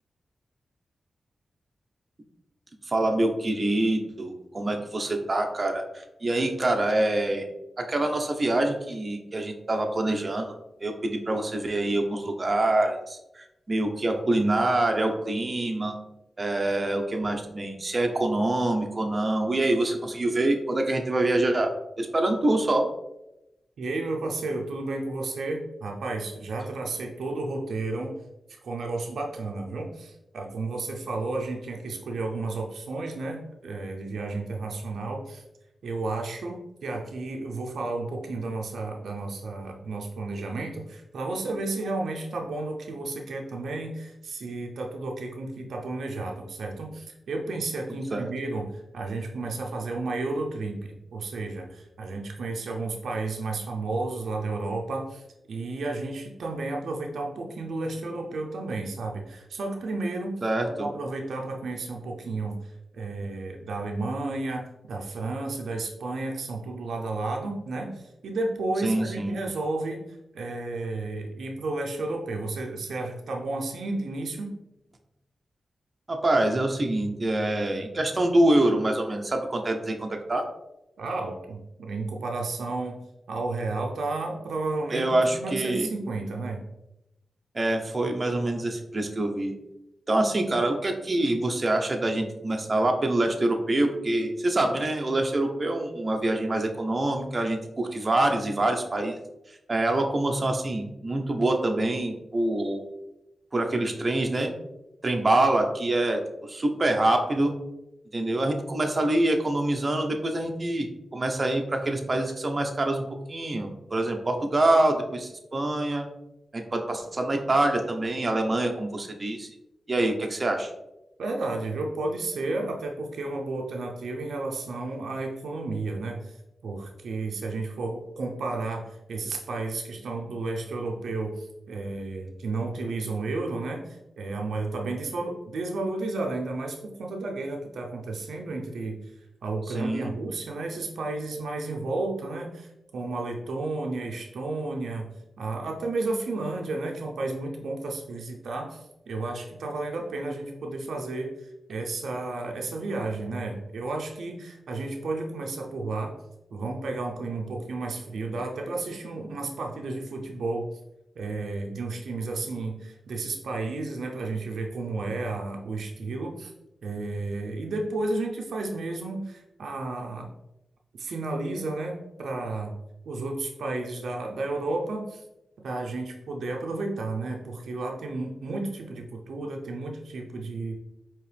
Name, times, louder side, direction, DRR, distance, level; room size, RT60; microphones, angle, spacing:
voice 1, 2.9-7.4 7.8-10.5 10.8-15.9 16.4-21.7 22.0-22.9 48.1-48.2 60.4-60.9 68.8-69.4 76.1-80.4 84.9-85.9 87.5-89.5 90.1-99.2 99.7-102.8 103.5-104.5 105.0-107.5 108.1-110.9 111.1-116.1 116.5-119.5 119.9-120.7 139.7-140.1, right 1 dB, 40° right, 3 dB, 0.7 m, -25 dB
voice 2, 23.8-28.2 28.5-35.4 35.8-74.5 81.0-83.0 83.3-86.6 121.2-126.4 126.6-139.0 139.4-145.1 145.4-156.1 156.5-160.7 161.2-166.5 166.8-170.3 171.0-172.7 173.1-175.2 175.6-180.8, right 2 dB, 85° right, 0 dB, 0.5 m, -32 dB
4.7 x 3.0 x 3.3 m, 0.90 s
cardioid pair, 65°, 0 cm